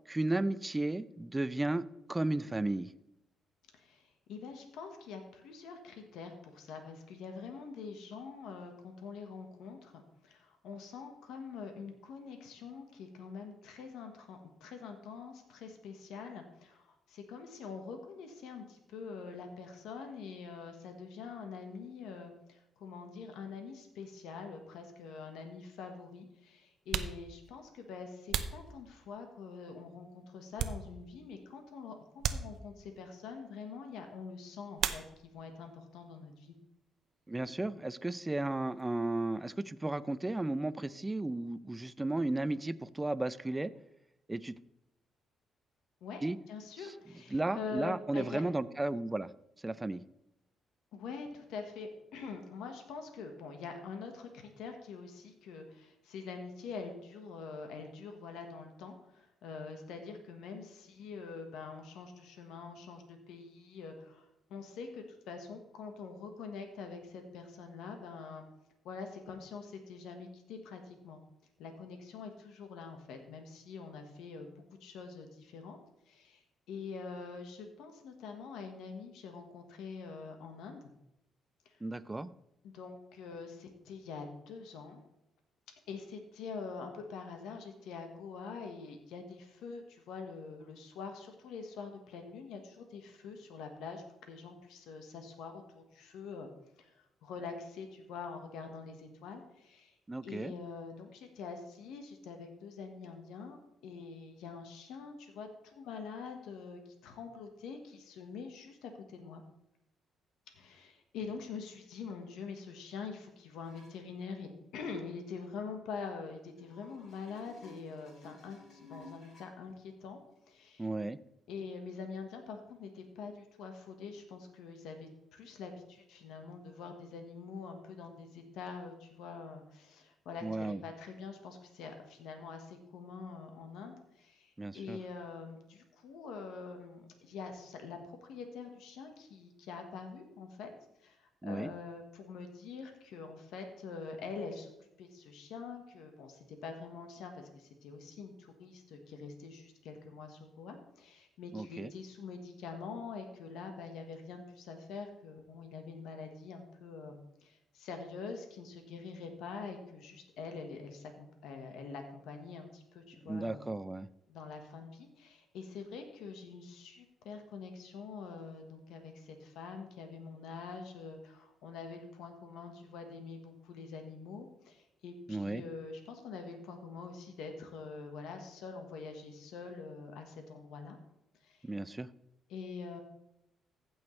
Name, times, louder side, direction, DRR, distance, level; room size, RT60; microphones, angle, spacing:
voice 1, 0.1-2.9 37.3-43.7 44.3-44.6 46.2-46.4 47.3-49.3 49.6-50.0 81.8-82.3 100.1-100.5 120.8-121.2 130.4-130.8 134.6-135.0 141.4-141.7 151.5-151.9 163.2-164.1 175.3-175.6 181.6-182.1, right 2 dB, 15° right, 15 dB, 0.5 m, -34 dB
voice 2, 3.7-35.0 35.3-36.5 46.0-48.4 50.9-68.4 68.8-71.2 71.6-74.5 74.8-75.8 76.1-80.9 81.6-81.8 82.6-85.0 85.9-96.5 96.8-100.0 100.2-109.4 110.5-120.2 120.5-120.9 121.5-140.7 141.0-163.6 164.3-181.0 181.4-181.7 182.5-183.0, left 5 dB, 85° left, 5 dB, 1.3 m, -45 dB
sound 1, 25.0-25.1 26.0-26.1 26.7-29.4 29.9-31.3 31.6-31.7 32.2-33.0 34.7-35.5 35.8-36.5 36.8-38.9, right 8 dB, 70° right, 0.6 m, -39 dB
sound 2, 113.6-113.9 116.6-119.4 120.3-120.4, left 1 dB, 60° left, 4.0 m, -55 dB
15.5 x 6.3 x 3.2 m, 0.85 s
cardioid pair, 90°, 0 cm